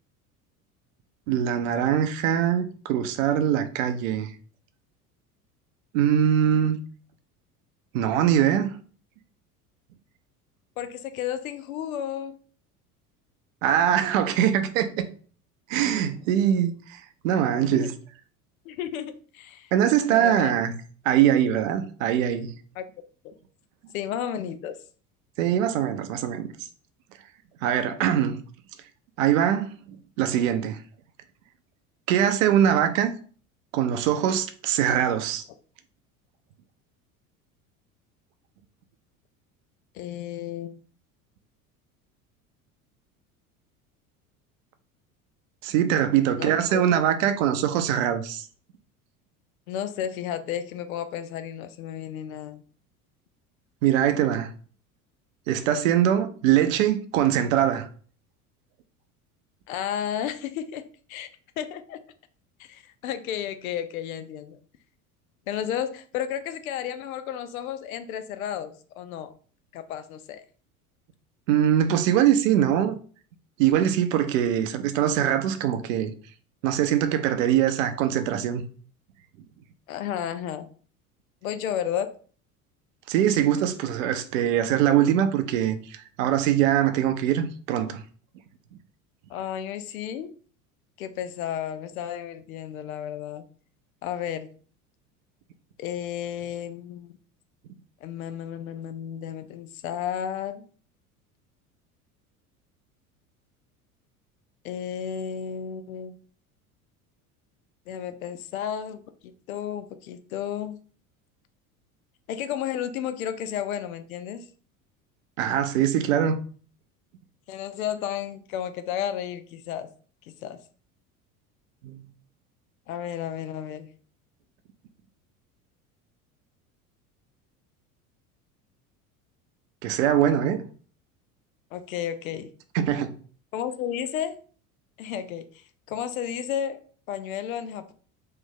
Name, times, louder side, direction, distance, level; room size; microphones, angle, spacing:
voice 1, 1.3-4.3 5.9-6.8 7.9-8.7 13.6-15.1 15.7-17.9 19.7-20.7 21.0-22.5 25.4-26.5 27.6-28.4 29.2-29.7 30.2-30.8 32.1-33.1 33.7-35.4 45.6-48.5 53.8-54.5 55.5-57.9 71.5-72.9 73.6-76.1 76.6-78.6 83.1-88.0 115.4-116.4 121.8-122.1 129.8-130.6 132.7-133.1, right 10 dB, 60° right, 0.6 m, -22 dB
voice 2, 10.8-12.4 17.6-17.9 18.6-19.7 20.1-20.5 22.8-22.9 23.2-23.4 23.9-24.8 39.9-40.8 46.2-46.8 49.7-52.6 59.7-61.3 61.6-62.0 62.6-64.6 65.5-69.3 69.7-70.4 79.9-80.7 81.4-82.1 89.3-90.3 91.0-93.4 94.0-94.5 95.8-97.1 98.0-100.6 104.6-106.1 107.9-110.8 112.3-114.5 117.5-119.9 120.3-120.6 122.9-123.9 131.7-132.5 133.5-134.4 135.0-136.8 137.1-137.9, left 9 dB, 70° left, 0.6 m, -32 dB
3.2 x 2.5 x 3.8 m
figure-of-eight pair, 75°, 44 cm